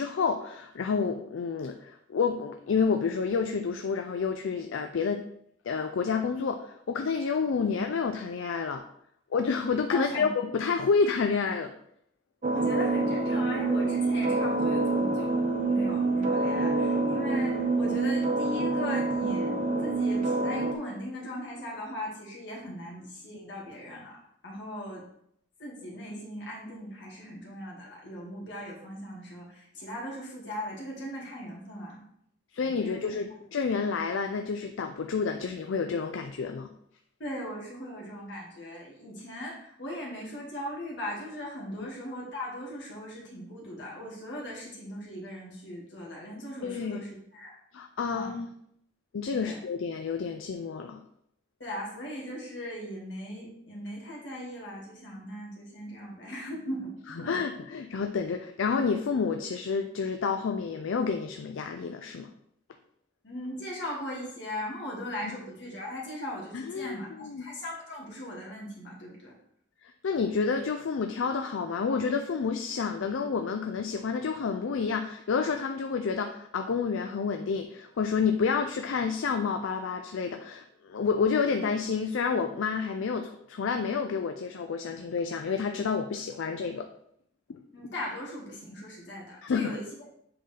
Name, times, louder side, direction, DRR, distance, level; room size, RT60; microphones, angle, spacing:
voice 1, 0.0-5.2 5.6-8.8 9.3-11.7 32.5-36.7 41.8-41.9 46.6-47.0 47.7-48.5 49.1-51.0 57.2-62.3 65.2-65.3 66.5-67.4 70.0-86.9 87.5-87.6 89.4-89.7, left 5 dB, 75° left, 6 dB, 0.4 m, -29 dB
voice 2, 9.9-10.3 12.5-15.3 15.6-24.2 24.4-25.0 25.6-32.0 32.6-33.1 37.2-47.6 48.1-48.3 49.4-49.6 51.6-56.9 57.2-57.4 63.2-69.3 87.7-89.9, equal, 60° left, -4 dB, 2.1 m, -39 dB
sound 1, 12.4-20.7, right 3 dB, 35° right, 0.5 m, -26 dB
7.8 x 3.8 x 3.4 m, 0.70 s
head